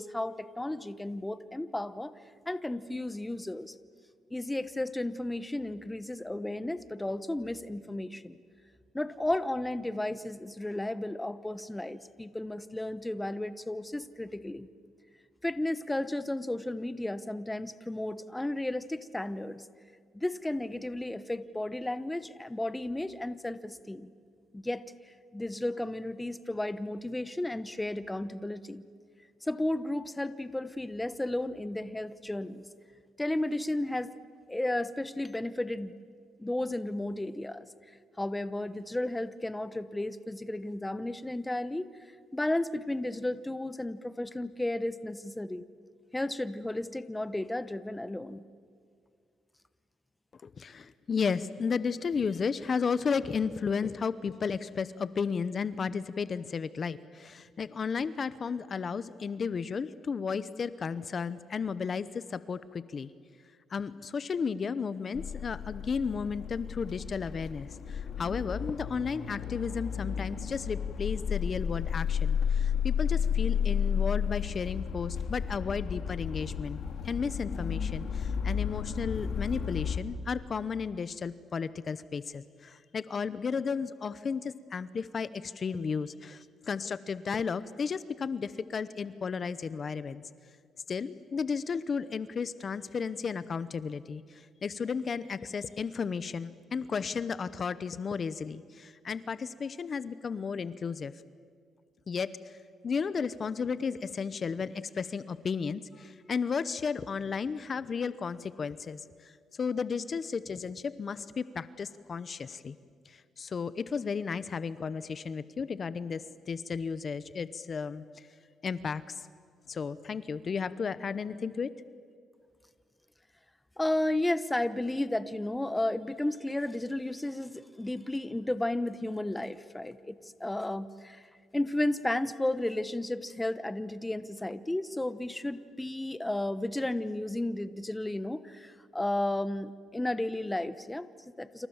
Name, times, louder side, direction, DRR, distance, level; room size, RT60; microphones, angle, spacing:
voice 1, 0.0-2.2 2.5-3.7 4.3-8.4 8.9-14.7 15.4-19.6 20.1-24.1 24.5-24.8 25.3-28.8 29.4-32.6 33.2-34.1 34.5-35.9 36.4-37.7 38.2-41.9 42.3-45.6 46.1-48.4 123.8-131.3 131.5-141.7, left 1 dB, 10° left, 14 dB, 1.0 m, -33 dB
voice 2, 50.4-63.1 63.7-76.8 77.0-90.2 90.9-101.1 102.1-102.6 102.8-112.8 113.0-118.3 118.6-119.3 119.7-121.7, left 5 dB, 45° left, 15 dB, 0.9 m, -34 dB
sound 1, 65.1-80.0, left 7 dB, 65° left, 2.4 m, -32 dB
29.0 x 27.5 x 7.3 m, 2.1 s
cardioid pair, 90°, 0 cm